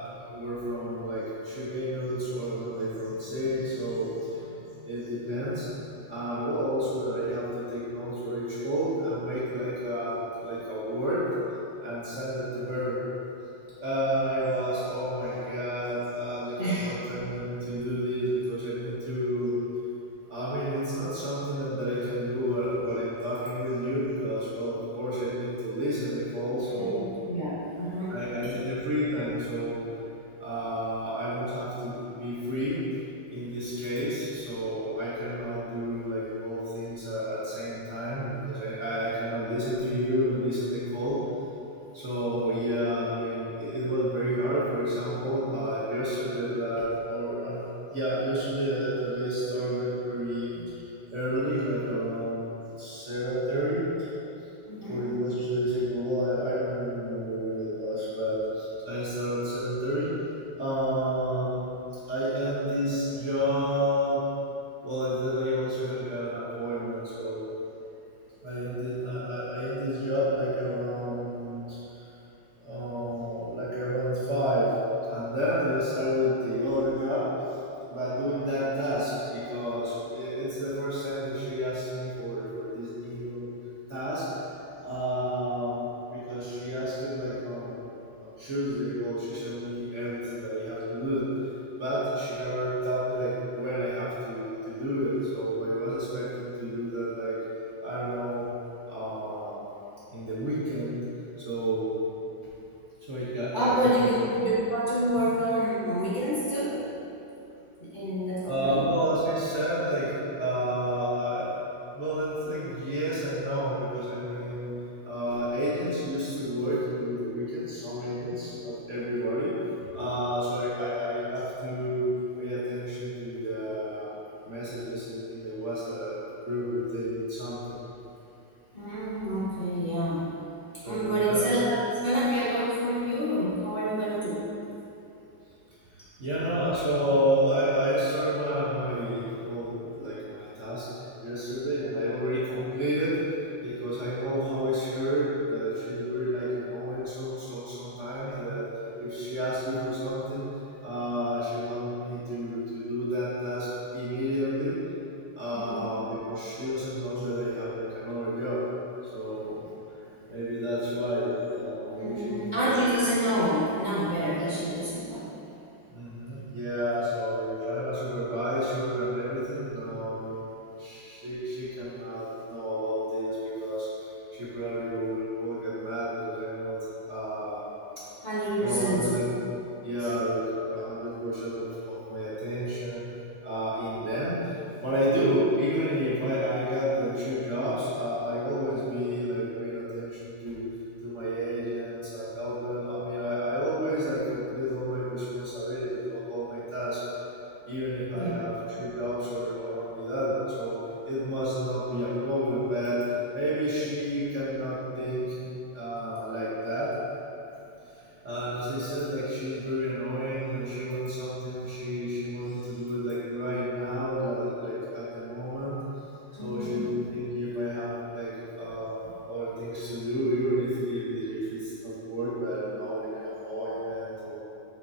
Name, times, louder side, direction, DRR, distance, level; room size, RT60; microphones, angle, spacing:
voice 1, 0.0-5.7 6.1-11.3 11.8-13.0 13.8-19.6 20.3-27.0 28.1-29.9 30.4-32.8 33.3-41.2 41.9-54.1 54.8-60.1 60.6-61.6 61.9-64.2 64.8-67.5 68.4-72.1 72.6-74.8 75.1-77.6 77.9-83.5 83.9-84.3 84.8-91.3 91.8-97.4 97.8-98.5 98.9-99.6 100.1-101.0 101.4-101.9 103.0-104.1 105.2-105.3 108.4-111.5 111.9-114.7 115.0-124.2 124.4-126.2 126.5-127.8 130.8-131.5 136.2-140.9 141.2-143.2 143.6-148.7 149.0-150.5 150.8-154.8 155.4-158.7 159.0-159.6 160.3-162.8 165.9-177.7 178.0-178.1 178.6-179.3 179.8-183.1 183.4-190.6 191.0-197.0 197.7-200.8 201.0-205.4 205.7-207.0 207.8-215.8 216.4-224.4, equal, 45° right, -9 dB, 1.2 m, -30 dB
voice 2, 16.6-16.9 26.8-28.1 28.4-28.5 50.6-50.7 54.7-55.0 103.5-106.8 107.8-108.8 128.7-130.3 130.7-134.4 155.5-155.9 162.0-165.3 178.2-179.1 180.0-180.1 198.1-198.4 216.3-216.8, right 1 dB, 30° left, -10 dB, 1.3 m, -28 dB
8.0 x 5.2 x 2.8 m, 2.8 s
omnidirectional pair, 2.0 m